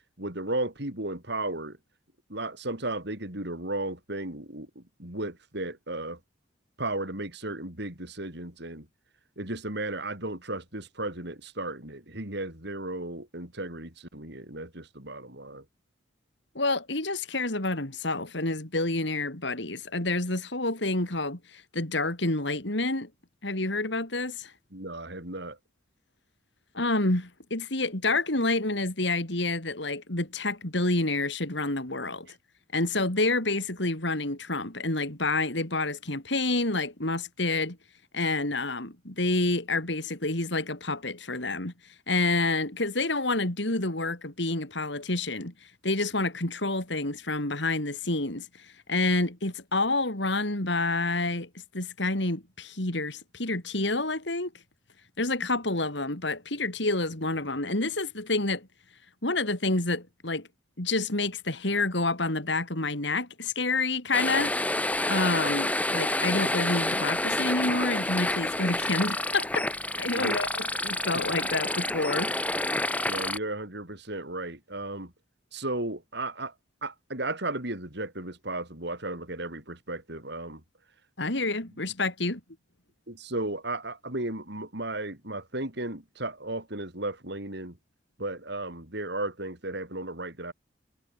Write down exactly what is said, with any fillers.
with the wrong people in power, lot sometimes they could do the wrong thing with that uh, power to make certain big decisions. And it's just a matter, I don't trust this president starting it. He has zero integrity to me, and that's just the bottom line. Well, he just cares about himself and his billionaire buddies. There's this whole thing called the Dark Enlightenment. Have you heard about this? No, I have not. Um, it's the Dark Enlightenment is the idea that like the tech billionaires should run the world. And so they're basically running Trump and like buying, they bought his campaign like Musk did. And um, they are basically, he's like a puppet for them. And because they don't want to do the work of being a politician. They just want to control things from behind the scenes. And it's all run by this guy named Peter, Peter Thiel, I think. There's a couple of them, but Peter Thiel is one of them. And this is the thing that, one of the things that like just makes the hair go up on the back of my neck scary, kind of. Um, like, I don't live in democracy anymore, and can you please go to Canada? I don't know if you felt like that before. Yeah, you're one hundred percent right. Um, so I, I, I, I try to be as objective as possible. I try to look at every perspective. Um, I hear you. Respect you. So, I, I mean, my my thinking t- often is left-leaning, but um, there are things that happen on the right that I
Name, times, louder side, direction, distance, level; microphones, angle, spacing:
voice 1, 0.2-1.8 2.3-6.2 6.8-8.9 9.4-15.6 24.7-25.6 70.1-70.4 71.1-71.3 73.1-75.1 75.5-76.5 76.8-80.6 83.1-87.8 88.2-90.5, right 2 dB, 60° right, 6.1 m, -35 dB
voice 2, 16.6-23.1 23.4-24.5 26.7-32.3 32.7-37.8 38.1-41.7 42.1-45.5 45.8-48.5 48.9-54.5 55.2-58.7 59.2-60.5 60.8-64.5 65.1-69.7 70.0-72.3 81.2-82.4, left 2 dB, 60° left, 3.8 m, -28 dB
sound 1, 64.1-73.4, left 1 dB, 10° left, 3.0 m, -29 dB
head